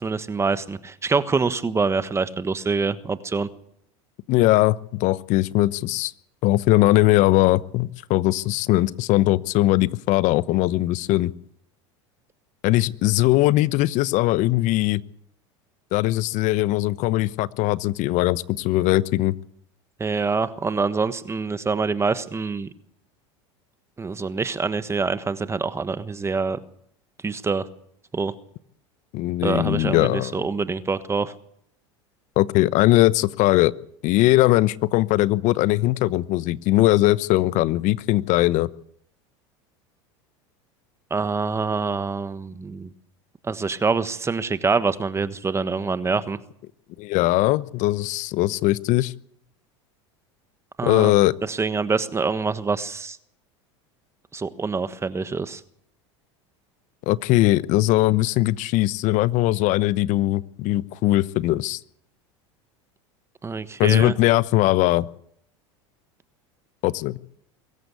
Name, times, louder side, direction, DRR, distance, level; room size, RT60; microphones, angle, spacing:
voice 1, 0.0-3.5 20.0-22.7 24.0-26.6 27.2-27.7 28.1-28.3 29.4-31.3 41.1-42.9 43.4-46.4 50.8-51.1 51.5-53.2 54.3-55.6 63.4-64.1, right 4 dB, 20° right, 13 dB, 1.3 m, -25 dB
voice 2, 4.3-6.1 6.4-11.3 12.6-15.0 15.9-19.4 29.1-30.4 32.4-33.7 34.0-38.7 47.0-49.1 50.8-51.3 57.1-61.8 63.8-65.1 66.8-67.2, left 17 dB, 55° left, 18 dB, 0.9 m, -20 dB
23.5 x 14.0 x 8.3 m, 0.69 s
hypercardioid pair, 100°, 15 cm